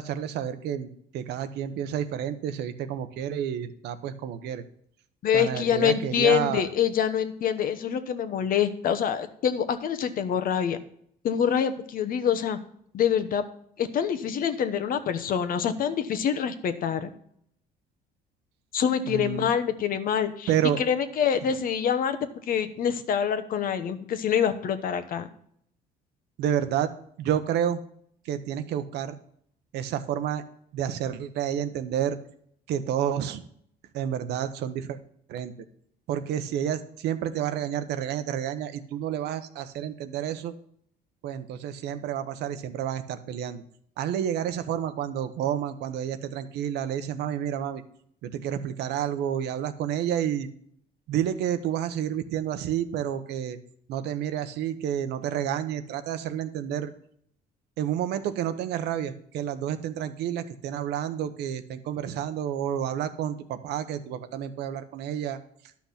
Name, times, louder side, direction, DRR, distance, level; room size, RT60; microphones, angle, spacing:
voice 1, 0.0-4.6 5.3-6.7 19.0-19.5 20.5-20.8 26.4-26.9 27.2-27.8 28.2-29.2 29.7-30.4 30.7-32.2 32.7-33.4 33.9-35.0 35.3-35.5 36.1-40.5 41.2-43.6 44.0-47.8 48.2-50.5 51.1-53.6 53.9-56.9 57.8-65.4, right 10 dB, 80° right, 10 dB, 0.9 m, -30 dB
voice 2, 5.2-10.8 11.2-12.6 12.9-13.4 13.8-17.1 18.7-20.5 20.8-25.3, left 8 dB, 55° left, 10 dB, 1.0 m, -26 dB
11.5 x 5.9 x 5.8 m, 0.66 s
cardioid pair, 110°, 17 cm